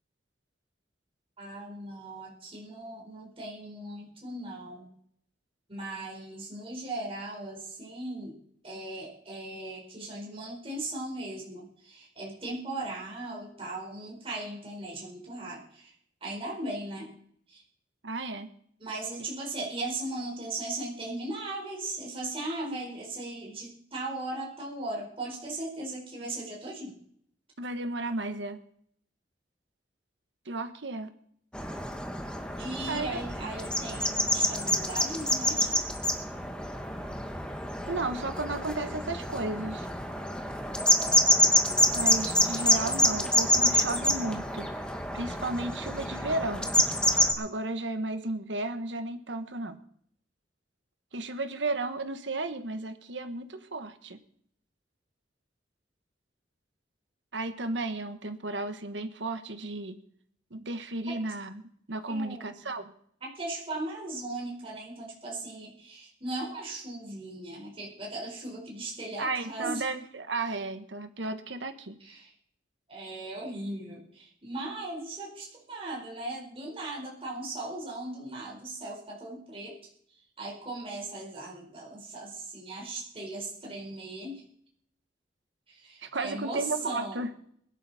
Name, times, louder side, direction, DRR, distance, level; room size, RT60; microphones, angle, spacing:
voice 1, 1.4-4.9 5.7-8.4 8.6-15.9 16.2-17.1 17.5-17.6 18.8-27.0 32.6-35.7 61.1-61.2 62.1-62.5 63.2-69.8 72.0-72.3 72.9-79.8 80.4-84.4 85.7-87.2, right 2 dB, 30° right, -3 dB, 4.6 m, -38 dB
voice 2, 18.0-18.5 27.6-28.6 30.4-31.1 32.9-33.2 37.9-39.9 41.9-44.7 45.1-46.7 47.3-49.8 51.1-54.2 57.3-60.0 60.5-62.9 69.2-72.0 86.0-87.3, right 2 dB, 80° right, 9 dB, 1.4 m, -34 dB
sound 1, 31.5-47.3, left 1 dB, 5° left, 1.4 m, -27 dB
21.5 x 12.0 x 4.3 m, 0.65 s
head